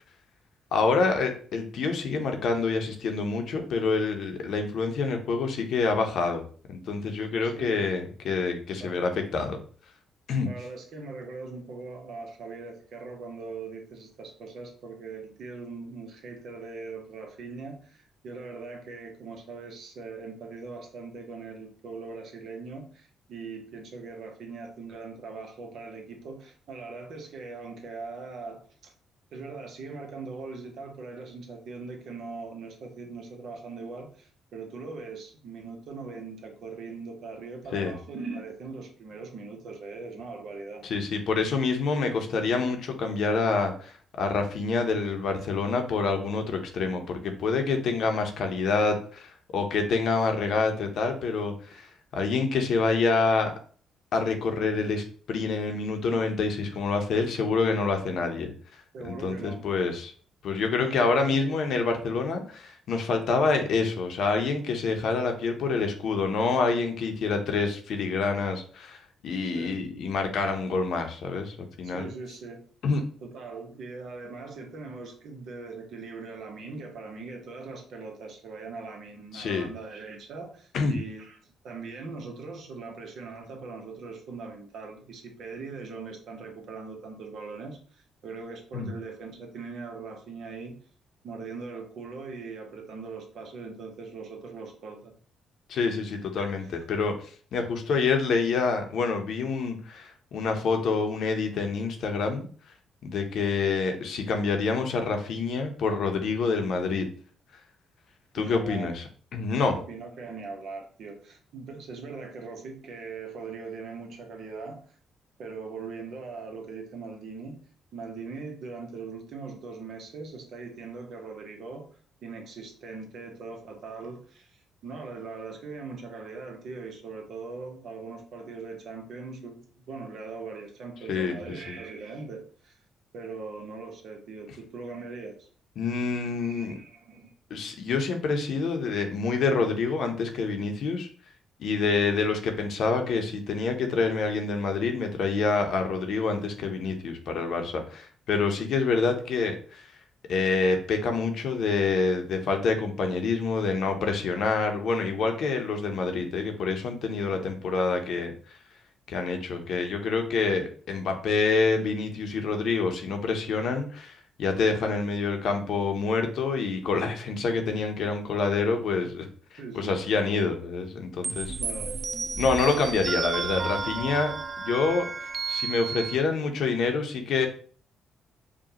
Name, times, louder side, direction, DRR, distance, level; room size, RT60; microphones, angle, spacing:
voice 1, 0.7-6.4 6.7-9.6 10.3-10.5 37.7-37.9 40.8-51.9 52.1-53.5 54.1-58.5 59.0-60.1 60.4-72.1 72.8-73.0 79.3-79.7 80.7-81.0 88.7-88.9 95.7-97.1 97.5-102.5 103.0-107.1 108.3-109.0 109.3-109.7 131.1-131.6 135.8-136.8 137.5-141.1 141.6-149.8 150.3-158.3 159.1-169.3 169.7-171.6 172.4-175.1 175.5-177.5, left 4 dB, 70° left, 5 dB, 0.8 m, -27 dB
voice 2, 7.4-7.8 8.8-9.0 10.5-28.9 29.3-40.9 58.9-59.7 60.8-61.6 69.5-69.8 71.8-87.8 88.2-90.8 91.2-95.1 96.4-96.7 108.4-108.9 109.6-115.0 115.4-117.6 117.9-121.9 122.2-132.8 133.1-135.5 136.4-137.3 157.3-157.5 169.0-169.1 169.6-170.0 171.6-172.0 172.5-173.0, right 4 dB, 70° right, 3 dB, 0.9 m, -41 dB
sound 1, 171.2-176.2, right 4 dB, 40° right, 0.3 m, -32 dB
5.0 x 2.3 x 2.9 m, 0.43 s
cardioid pair, 90°, 0 cm